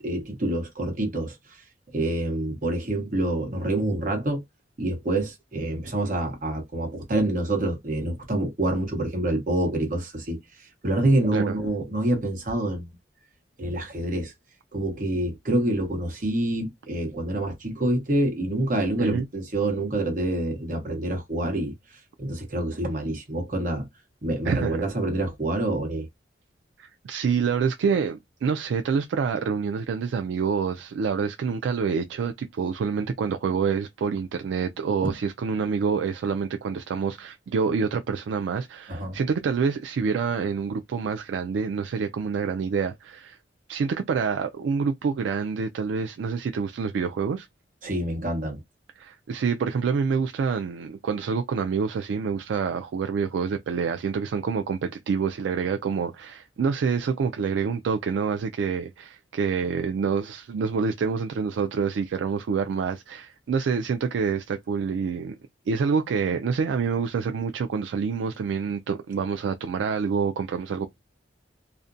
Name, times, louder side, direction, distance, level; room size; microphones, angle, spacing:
voice 1, 0.0-4.4 4.8-12.9 13.6-14.3 14.7-23.9 24.2-26.1 35.0-35.1 38.9-39.2 47.8-48.6, right 1 dB, 45° right, 1.0 m, -27 dB
voice 2, 24.5-24.9 26.8-43.4 43.7-47.5 49.0-65.4 65.7-70.9, right 5 dB, 75° right, 0.3 m, -27 dB
2.4 x 2.1 x 2.5 m
head